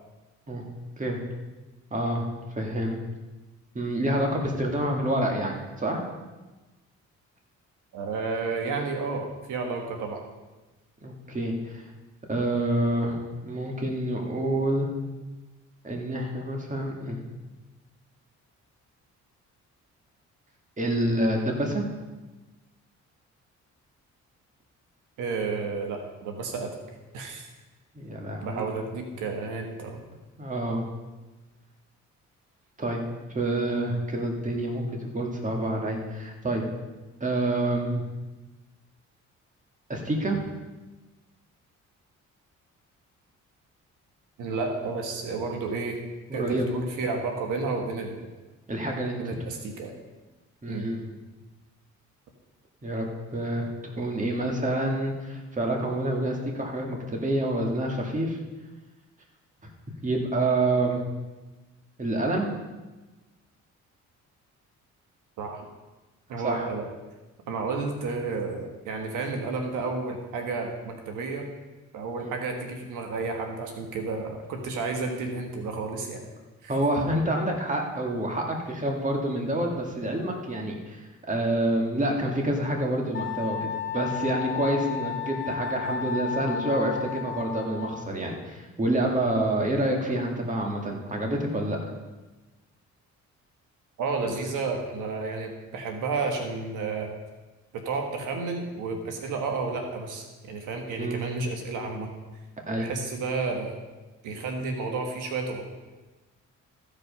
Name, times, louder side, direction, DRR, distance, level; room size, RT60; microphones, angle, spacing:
voice 1, 1.9-2.2 2.6-3.0 3.7-6.0 11.0-11.8 12.3-13.2 13.4-14.9 15.8-17.2 20.8-21.8 28.0-28.7 30.4-30.8 32.8-33.0 33.3-36.6 37.2-38.0 39.9-40.4 46.3-46.7 48.7-49.2 50.6-51.1 52.8-53.1 53.3-53.7 54.0-58.4 60.0-61.0 62.0-62.5 66.4-66.7 72.2-72.3 76.7-91.8 101.0-101.3 102.7-102.9, right 1 dB, 25° right, 0 dB, 2.2 m, -27 dB
voice 2, 7.9-10.2 25.2-26.7 27.1-27.5 28.4-30.0 44.4-46.0 46.3-48.2 49.2-49.9 50.7-50.9 65.4-65.7 66.3-66.8 67.5-71.5 71.9-76.3 76.6-76.8 94.0-97.1 97.7-102.1 102.7-103.8 104.2-105.6, right 4 dB, 90° right, 3 dB, 1.5 m, -31 dB
Wind instrument woodwind instrument, 83.1-88.1, left 7 dB, 40° left, 0.9 m, -33 dB
14.5 x 5.3 x 5.4 m, 1.2 s
cardioid pair, 90°, 30 cm